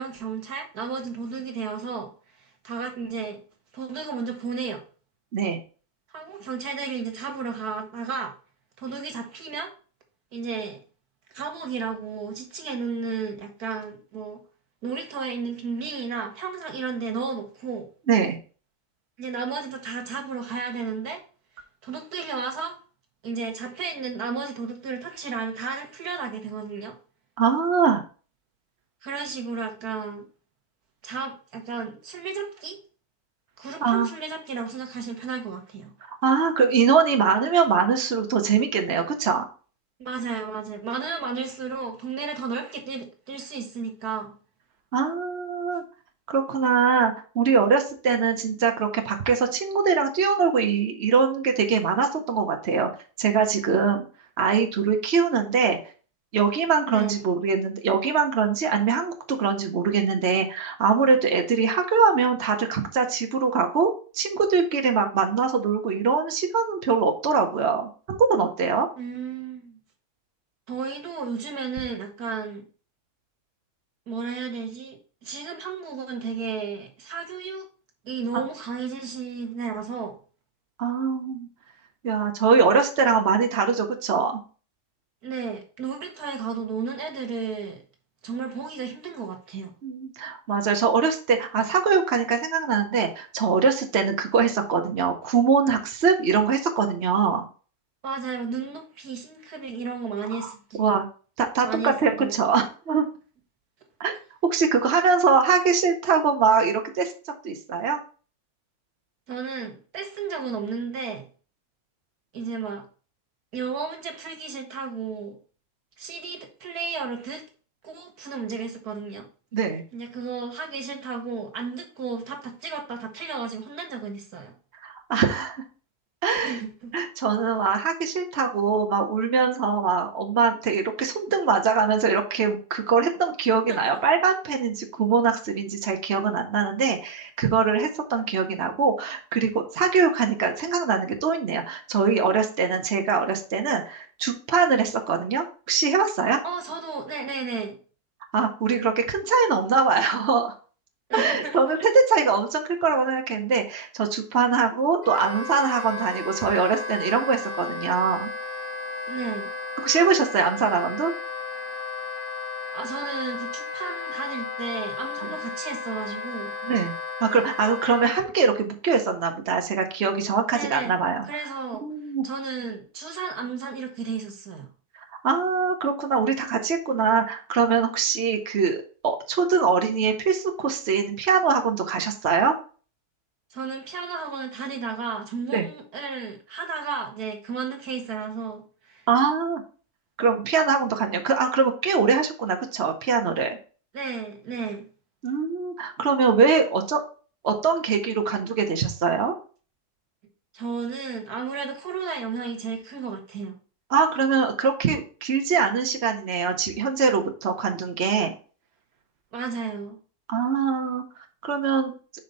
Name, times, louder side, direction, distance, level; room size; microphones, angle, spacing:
voice 1, 0.0-2.1 2.6-3.4 3.7-4.8 6.1-8.3 8.8-9.7 10.3-10.8 11.3-14.4 14.8-17.9 19.2-21.2 21.8-22.8 23.2-27.0 29.0-30.3 31.0-32.8 33.6-35.9 40.0-44.3 56.9-57.2 69.0-69.8 70.7-72.6 74.1-77.7 78.0-80.1 85.2-87.8 88.2-89.7 98.0-100.9 101.6-102.4 109.3-111.3 112.3-112.9 113.5-115.4 116.0-117.4 117.8-119.3 119.9-124.5 126.4-126.9 133.7-134.0 146.4-147.8 151.1-151.6 159.1-159.5 162.7-166.5 170.5-170.9 171.2-171.8 172.2-174.7 183.5-189.1 193.9-194.9 200.5-203.6 209.3-210.0, right 5 dB, 75° right, 1.7 m, -33 dB
voice 2, 18.1-18.4 27.4-28.0 33.8-34.1 36.2-39.4 44.9-45.8 46.3-52.9 53.2-54.0 54.4-55.8 56.3-68.9 80.8-81.5 82.0-84.4 89.8-97.4 100.3-100.5 100.8-101.1 101.4-103.1 104.0-104.1 104.4-107.1 107.4-108.0 119.5-119.8 124.8-125.6 126.2-126.6 126.9-146.4 148.3-150.5 151.1-158.3 159.8-161.1 166.6-166.9 167.2-171.3 171.8-172.2 175.2-182.6 185.5-185.7 189.1-189.6 190.2-193.6 195.2-197.0 197.4-199.3 203.9-208.3 210.3-211.0 211.4-211.9, right 5 dB, 50° right, 1.0 m, -22 dB
Wind instrument woodwind instrument, 155.0-168.2, left 4 dB, 75° left, 1.6 m, -34 dB
5.5 x 4.4 x 5.2 m
omnidirectional pair, 1.6 m